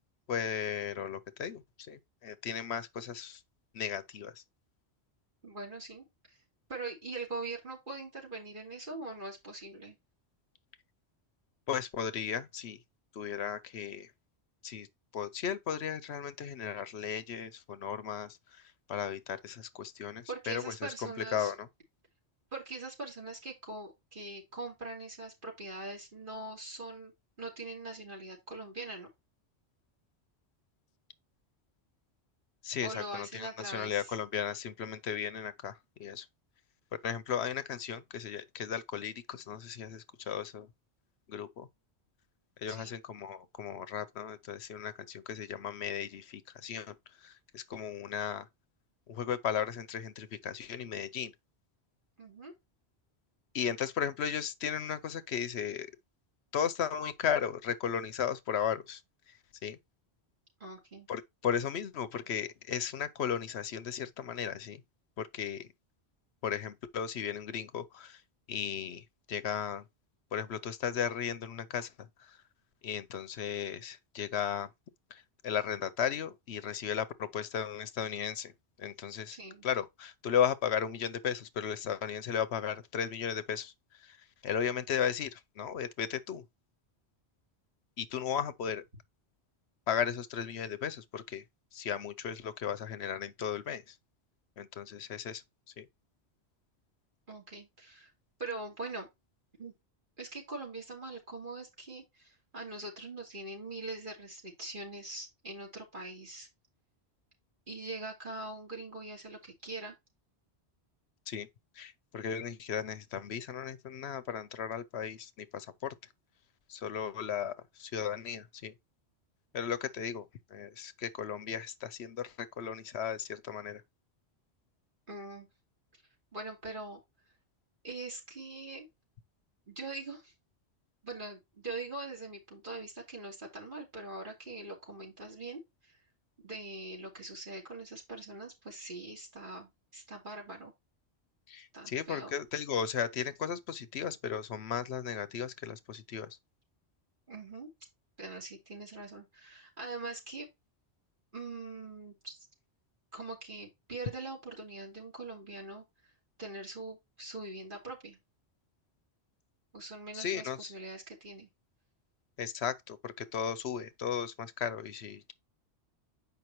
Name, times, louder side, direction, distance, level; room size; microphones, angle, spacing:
voice 1, 0.3-3.4 3.7-4.3 11.7-12.8 13.1-14.1 14.6-14.9 15.1-18.6 18.9-21.7 32.6-36.3 37.0-40.7 41.3-41.7 42.6-46.9 47.2-48.5 49.1-51.3 53.5-55.9 56.5-59.0 59.6-59.8 61.1-64.8 65.2-65.7 66.4-68.2 68.5-69.8 70.3-72.4 72.8-74.7 75.1-78.5 78.8-83.7 84.0-84.2 84.4-86.4 88.0-88.8 89.9-91.4 91.7-93.9 94.6-95.4 95.8-95.9 111.3-111.5 111.8-115.9 116.7-118.7 119.5-120.3 120.5-123.8 141.5-146.3 160.1-160.7 162.4-165.3, left 8 dB, 75° left, 1.0 m, -35 dB
voice 2, 5.4-6.4 6.7-10.0 20.3-21.5 22.5-27.1 27.4-29.1 32.8-34.1 42.7-43.0 52.2-52.5 60.6-61.1 79.3-79.6 97.3-98.1 98.4-99.1 99.6-99.7 100.2-106.5 107.7-109.9 125.1-125.5 126.3-127.0 127.8-128.9 129.7-130.3 131.0-135.9 136.4-140.7 141.7-142.3 147.3-147.7 148.2-150.5 151.3-152.5 153.1-155.8 156.4-158.2 159.7-161.5, right 2 dB, 50° right, 3.1 m, -42 dB
8.0 x 5.2 x 3.0 m
omnidirectional pair, 1.1 m